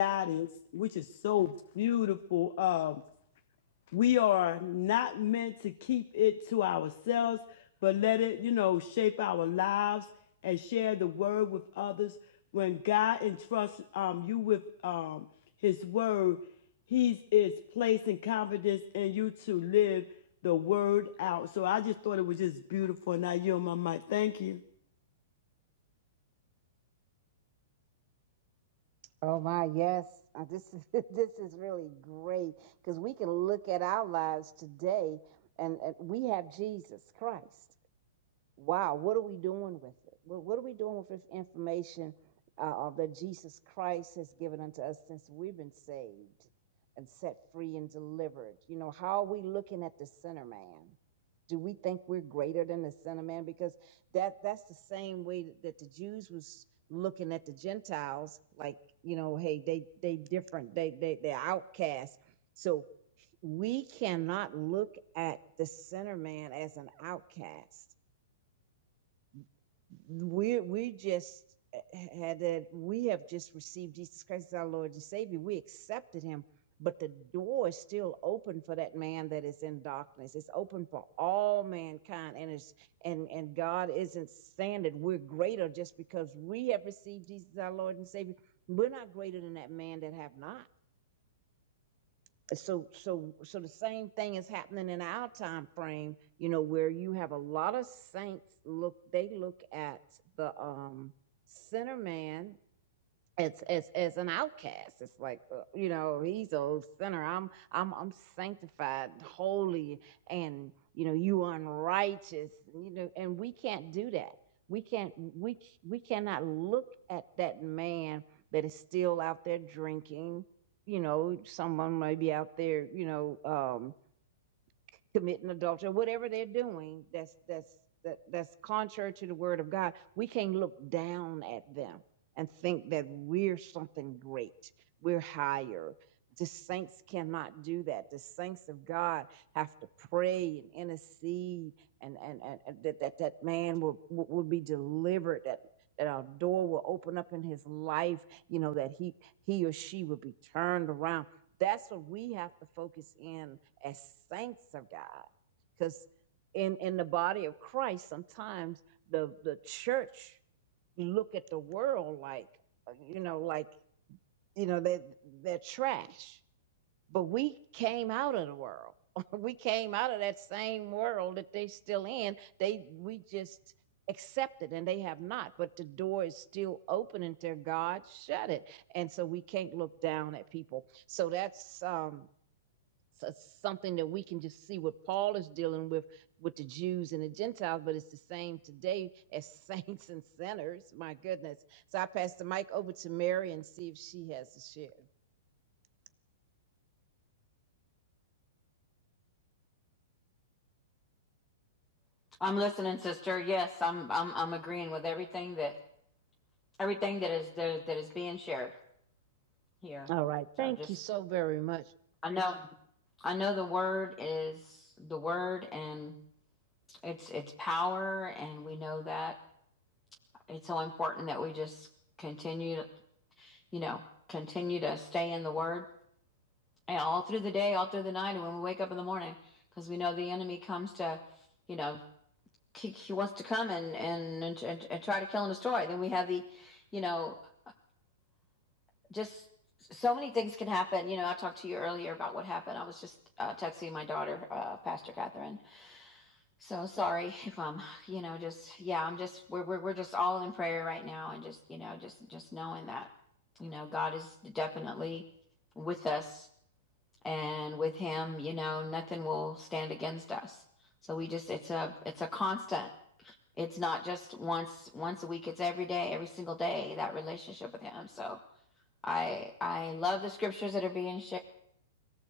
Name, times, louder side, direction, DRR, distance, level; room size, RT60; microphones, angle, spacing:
voice 1, 0.0-3.0 3.9-10.1 10.4-12.2 12.5-15.2 15.6-16.4 16.9-20.0 20.4-24.6, left 13 dB, 55° left, 9 dB, 1.2 m, -30 dB
voice 2, 29.2-30.1 30.3-35.2 35.6-37.5 38.6-39.9 40.3-42.1 42.6-46.3 47.0-50.9 51.5-56.6 56.9-58.3 58.6-58.7 59.0-62.1 62.6-62.8 63.4-64.9 65.1-67.6 69.3-69.4 69.9-71.4 71.7-76.4 76.8-82.7 83.0-84.3 84.6-88.3 88.7-90.7 92.5-97.9 98.1-98.4 98.6-100.0 100.4-101.1 101.7-102.6 103.4-114.3 114.7-116.8 117.1-118.2 118.5-120.4 120.9-123.9 125.1-127.6 128.0-132.0 132.4-134.5 135.0-135.9 136.4-139.7 140.0-141.7 142.0-145.6 146.0-151.2 151.6-152.5 152.8-154.0 154.3-155.2 155.8-156.0 156.5-158.8 159.1-160.3 161.0-162.4 162.9-163.7 164.6-166.4 167.1-173.6 174.1-182.3 183.2-183.3 183.6-194.9 210.1-211.8, right 16 dB, 35° right, 19 dB, 0.8 m, -35 dB
voice 3, 202.4-205.8 206.8-208.7 209.8-210.1 210.6-211.0 212.2-212.7 213.2-216.1 216.9-219.3 220.5-221.9 222.2-222.9 223.4-224.0 224.3-225.8 226.9-231.2 231.7-232.0 232.7-237.4 239.1-239.5 239.9-246.3 246.6-253.1 253.6-255.2 255.7-256.5 257.2-260.6 261.1-262.9 263.2-268.4 269.0-271.4, left 3 dB, 5° left, 0 dB, 1.8 m, -36 dB
23.0 x 18.0 x 8.1 m, 0.68 s
hypercardioid pair, 160°, 0 cm